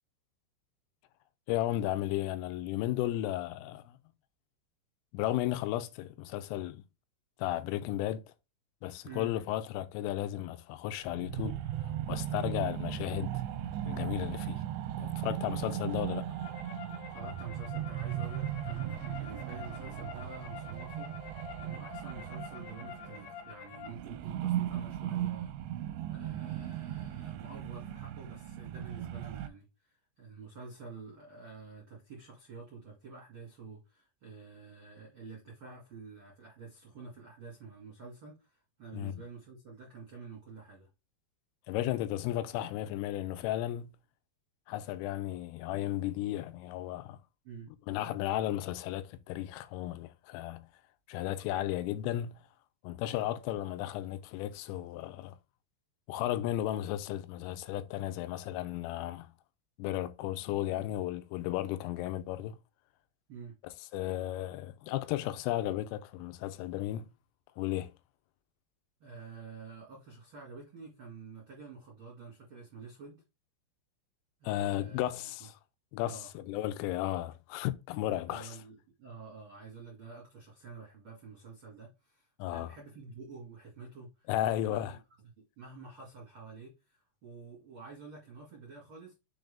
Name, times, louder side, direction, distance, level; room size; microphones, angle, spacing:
voice 1, 1.5-4.0 5.1-6.8 7.4-8.2 8.8-13.4 13.9-14.6 15.0-16.4 38.9-39.2 41.7-44.0 44.7-47.2 47.9-50.7 51.1-52.4 52.8-55.3 56.1-59.3 59.8-62.6 63.9-67.1 67.6-67.9 74.4-75.6 75.9-78.5 82.4-82.7 84.3-84.9, left 13 dB, 90° left, 3.3 m, -34 dB
sound 1, 11.0-23.5 23.7-29.5, right 12 dB, 85° right, 2.6 m, -37 dB
sound 2, 16.0-23.9, left 7 dB, 70° left, 3.2 m, -47 dB
voice 2, 17.1-40.9 47.4-47.7 60.7-60.8 63.3-63.6 69.0-73.2 74.4-75.0 75.4-75.5 76.0-76.3 78.3-85.0 85.4-89.1, right 4 dB, 65° right, 1.3 m, -49 dB
6.9 x 3.9 x 3.4 m
omnidirectional pair, 5.7 m